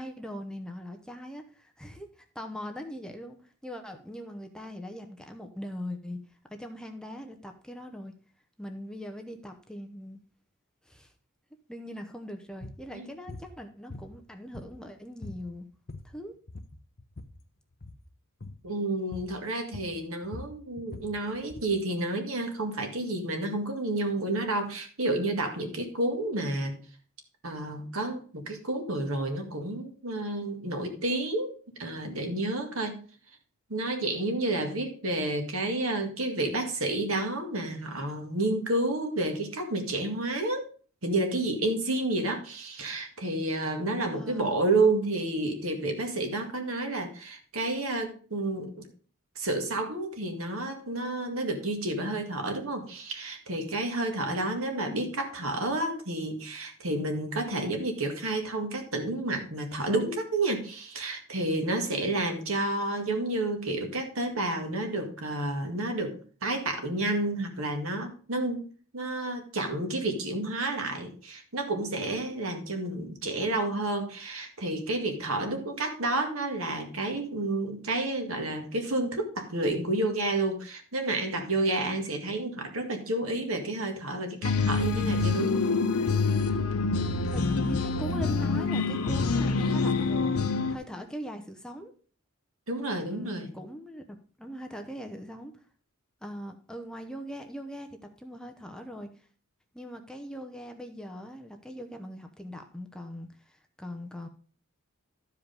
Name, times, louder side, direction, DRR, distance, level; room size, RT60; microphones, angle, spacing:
voice 1, 0.0-6.2 6.5-8.1 8.6-10.2 10.9-11.1 11.7-15.7 16.1-16.3 44.1-44.5 54.7-55.1 87.3-91.9 93.1-95.5 96.2-97.9 98.2-99.1 99.7-104.3, equal, 5° left, 5 dB, 0.8 m, -41 dB
sound 1, 12.5-12.8 13.3-13.5 13.9-14.9 15.2-15.5 15.7-16.2 16.5-17.4 17.7-18.0 18.4-18.6 19.1-19.4 19.7-21.8, left 2 dB, 45° left, 0.8 m, -43 dB
voice 2, 18.6-26.8 27.4-31.5 31.8-33.0 33.7-40.7 41.0-48.9 49.4-66.2 66.4-68.6 68.9-85.6 92.7-93.5, right 2 dB, 70° right, 4 dB, 2.0 m, -30 dB
sound 2, 84.4-90.8, left 4 dB, 90° left, 0.8 m, -26 dB
12.5 x 5.0 x 5.3 m, 0.42 s
head